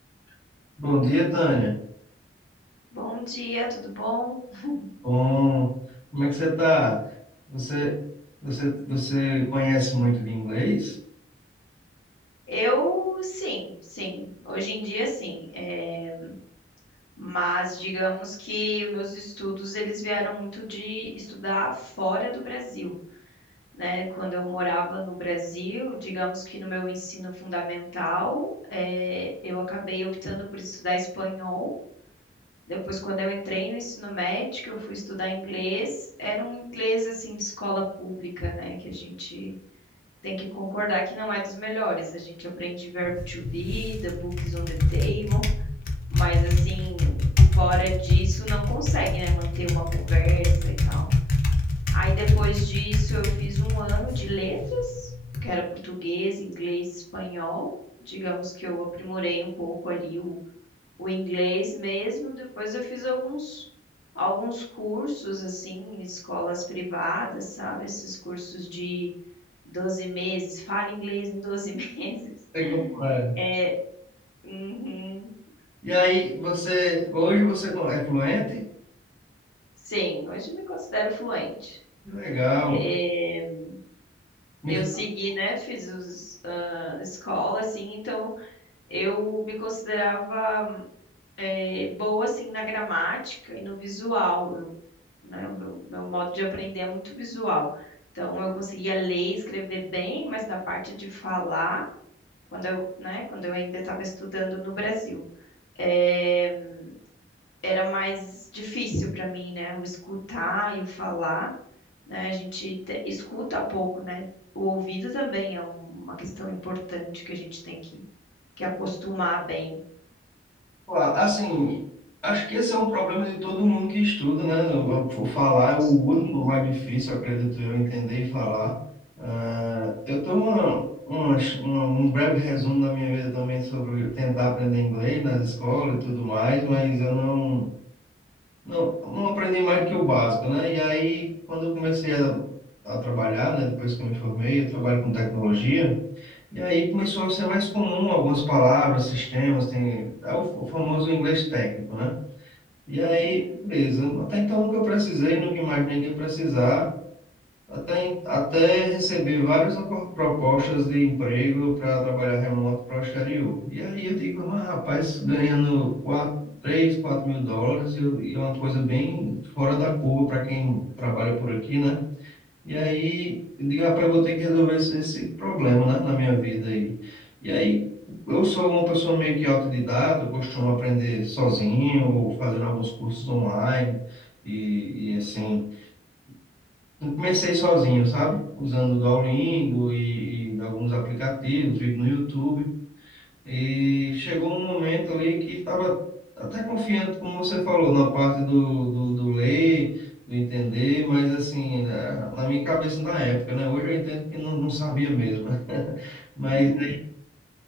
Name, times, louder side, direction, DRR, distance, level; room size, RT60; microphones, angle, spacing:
voice 1, 0.8-1.8 5.0-5.7 6.1-7.0 7.5-8.0 8.4-11.0 72.5-73.4 75.8-78.7 82.0-82.8 84.6-84.8 120.9-121.8 122.2-128.8 129.2-137.7 138.6-142.5 142.8-152.2 152.9-156.9 157.7-166.3 166.6-172.3 172.6-185.7 187.0-192.7 193.1-196.0 196.4-207.0, equal, 10° left, -8 dB, 1.2 m, -24 dB
voice 2, 2.9-4.9 12.5-16.4 17.2-23.0 23.8-31.7 32.7-35.9 36.2-39.5 40.2-45.7 46.1-47.2 47.5-51.1 51.9-55.1 55.4-57.7 58.0-60.4 61.0-63.6 64.1-69.1 69.6-72.3 72.6-73.1 73.3-73.8 74.4-75.3 79.9-81.8 82.7-83.8 84.7-88.5 88.9-90.8 91.4-94.7 95.2-101.9 102.5-105.2 105.8-106.9 107.6-111.5 112.1-114.3 114.5-118.0 118.6-119.8 125.8-126.5 153.2-153.6 206.5-206.9, equal, 85° left, -3 dB, 0.9 m, -30 dB
Typing, 43.0-55.5, left 2 dB, 55° left, 0.4 m, -23 dB
2.4 x 2.3 x 2.3 m, 0.65 s
head